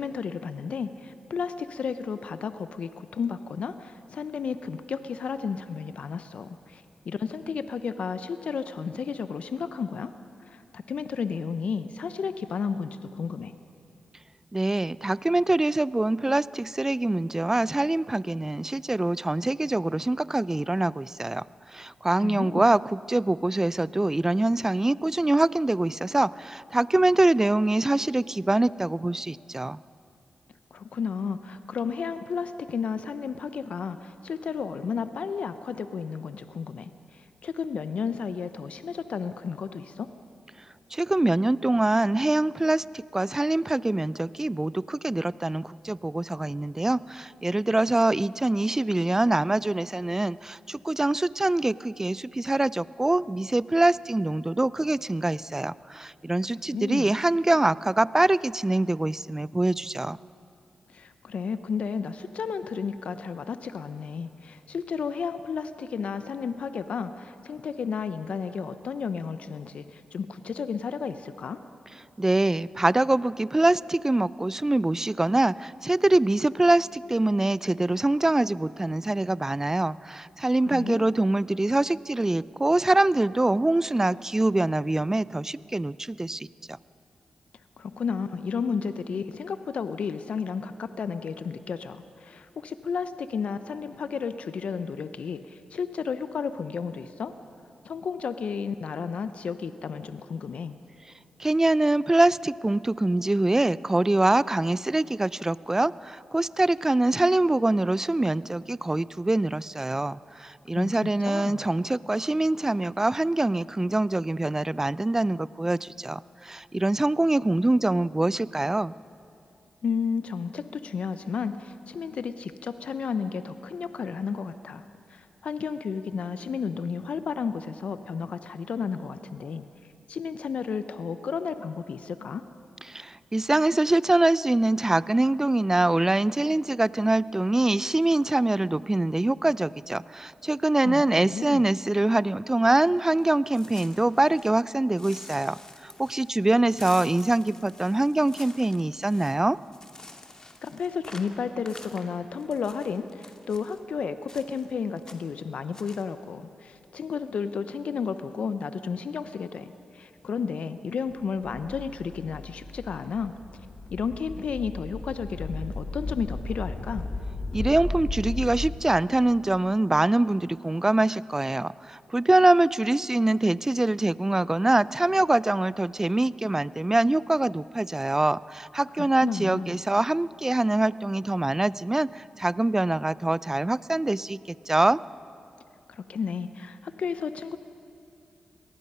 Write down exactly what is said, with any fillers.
다큐멘터리를 봤는데 플라스틱 쓰레기로 바다 거북이 고통받거나 산림이 급격히 사라지는 장면이 많았어. 이런 생태계 파괴가 실제로 전 세계적으로 심각한 거야? 다큐멘터리 내용이 사실에 기반한 건지도 궁금해. 네, 다큐멘터리에서 본 플라스틱 쓰레기 문제와 산림 파괴는 실제로 전 세계적으로 심각하게 일어나고 있어요. 음, 과학연구와 국제보고서에서도 이런 현상이 꾸준히 확인되고 있어서 다큐멘터리 내용이 사실에 기반했다고 볼 수 있죠. 그렇구나. 그럼 해양 플라스틱이나 산림 파괴가 실제로 얼마나 빨리 악화되고 있는 건지 궁금해. 최근 몇 년 사이에 더 심해졌다는 근거도 있어? 최근 몇 년 동안 해양 플라스틱과 산림 파괴 면적이 모두 크게 늘었다는 국제 보고서가 있는데요. 예를 들어서 이천이십일 년 아마존에서는 축구장 수천 개 크기의 숲이 사라졌고 미세 플라스틱 농도도 크게 증가했어요. 이런 수치들이 음. 환경 악화가 빠르게 진행되고 있음을 보여주죠. 그래, 근데 나 숫자만 들으니까 잘 와닿지가 않네. 실제로 해양 플라스틱이나 산림 파괴가 생태계나 인간에게 어떤 영향을 주는지 좀 구체적인 사례가 있을까? 네, 바다거북이 플라스틱을 먹고 숨을 못 쉬거나 새들이 미세 플라스틱 때문에 제대로 성장하지 못하는 사례가 많아요. 산림 그래. 파괴로 동물들이 서식지를 잃고 사람들도 홍수나 기후변화 위험에 더 쉽게 노출될 수 있죠. 그렇구나. 이런 문제들이 생각보다 우리 일상이랑 가깝다는 게 좀 느껴져. 혹시 플라스틱이나 산림 파괴를 줄이려는 노력이 실제로 효과를 본 경우도 있어? 성공적인 나라나 지역이 있다면 좀 궁금해. 케냐는 플라스틱 봉투 금지 후에 거리와 강의 쓰레기가 줄었고요. 코스타리카는 산림보건으로 숲 면적이 거의 두 배 늘었어요. 이런 아, 사례는 진짜? 정책과 시민 참여가 환경에 긍정적인 변화를 만든다는 걸 보여주죠. 이런 성공의 공통점은 무엇일까요? 음, 정책도 중요하지만 시민들이 직접 참여하는 게 더 큰 역할을 하는 것 같아. 환경 교육이나 시민 운동이 활발한 곳에서 변화가 잘 일어나는 것 같은데, 시민 참여를 더 끌어낼 방법이 있을까? 일상에서 실천할 수 있는 작은 행동이나 온라인 챌린지 같은 활동이 시민 참여를 높이는 데 효과적이죠. 아, 최근에는 그래. 에스엔에스를 통한 환경 캠페인도 빠르게 확산되고 있어요. 혹시 주변에서 인상 깊었던 환경 캠페인이 있었나요? 카페에서 종이 빨대를 쓰거나 텀블러 할인, 또 학교 에코백 캠페인 같은 게 요즘 많이 보이더라고. 친구들도 챙기는 걸 보고 나도 좀 신경 쓰게 돼. 그런데 일회용품을 완전히 줄이기는 아직 쉽지가 않아. 이런 캠페인이 더 효과적이려면 어떤 점이 더 필요할까? 일회용품 줄이기가 쉽지 않다는 점은 많은 분들이 공감하실 거예요. 불편함을 줄일 수 있는 대체제를 제공하거나 참여 과정을 더 재미있게 만들면 효과가 높아져요. 학교나 그렇구나. 지역에서 함께 하는 활동이 더 많아지면 작은 변화가 더 잘 확산될 수 있겠죠. 그렇겠네. 학교에서 친구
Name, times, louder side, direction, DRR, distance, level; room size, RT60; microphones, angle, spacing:
voice 1, 0.0-10.1 10.5-13.6 22.2-22.6 30.7-40.1 56.7-57.1 60.9-71.6 80.7-81.1 87.8-97.3 97.8-100.8 110.7-111.6 119.8-124.8 125.1-129.7 130.1-132.4 140.8-141.7 150.6-163.7 163.9-167.1 179.0-179.8 185.9-187.6, left 6 dB, 70° left, 11 dB, 0.7 m, -32 dB
voice 2, 14.5-21.4 21.7-29.8 40.9-60.2 72.2-86.5 101.4-118.9 132.9-149.6 167.5-184.4 184.7-185.0, right 2 dB, 20° right, 19 dB, 0.5 m, -24 dB
sound 1, 143.2-144.6 145.0-153.8 154.3-154.7 155.0-155.4 155.7-156.0, left 2 dB, 30° left, 2.3 m, -47 dB
sound 2, 161.1-168.7, left 2 dB, 55° left, 2.7 m, -35 dB
26.5 x 18.5 x 5.6 m, 2.6 s
supercardioid pair, 40°, 2 cm